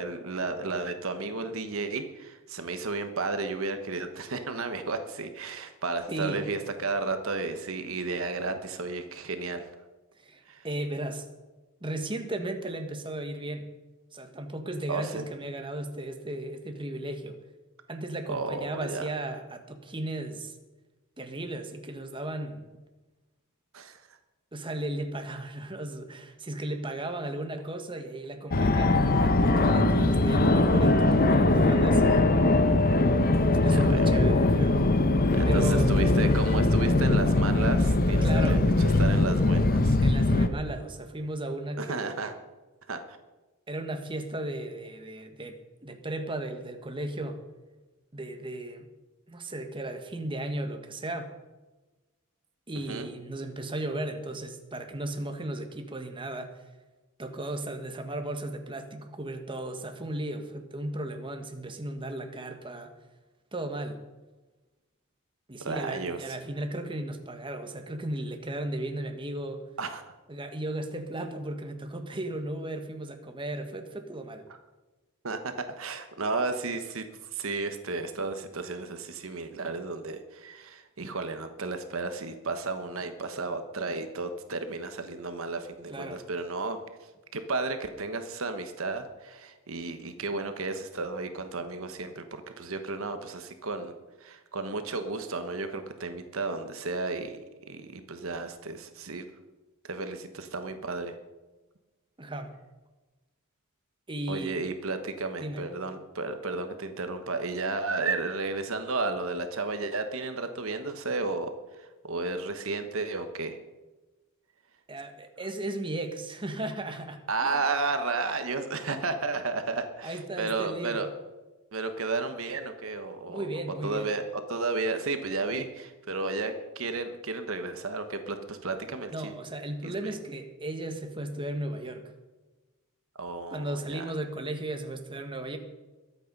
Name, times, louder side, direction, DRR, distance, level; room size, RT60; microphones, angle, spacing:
voice 1, 0.0-9.7 10.4-10.7 14.9-15.2 18.3-19.1 23.7-24.2 31.9-33.0 33.7-34.1 35.3-40.0 41.8-42.3 42.9-43.2 52.9-53.1 65.6-66.4 69.8-70.0 75.2-99.2 99.9-101.2 104.3-113.6 117.3-121.1 121.7-123.5 123.8-129.3 129.8-130.1 133.2-134.1, right 3 dB, 65° right, 8 dB, 1.1 m, -33 dB
voice 2, 6.1-6.4 10.2-11.3 11.8-13.7 14.1-17.4 17.9-20.6 21.2-22.7 24.5-32.0 33.6-34.8 35.4-35.9 38.2-38.6 40.0-42.2 43.7-45.6 45.8-47.4 48.1-48.9 49.3-51.3 52.7-56.6 57.2-62.9 63.5-64.0 65.5-69.7 70.3-74.4 85.9-86.2 102.2-102.5 104.1-104.6 105.4-105.6 114.9-117.6 120.0-121.1 123.3-124.1 129.1-132.1 133.5-135.6, right 1 dB, 25° right, 6 dB, 1.5 m, -35 dB
Fixed-wing aircraft airplane, 28.5-40.5, left 2 dB, 45° left, 0.9 m, -22 dB
22.0 x 8.6 x 5.3 m, 1.2 s
head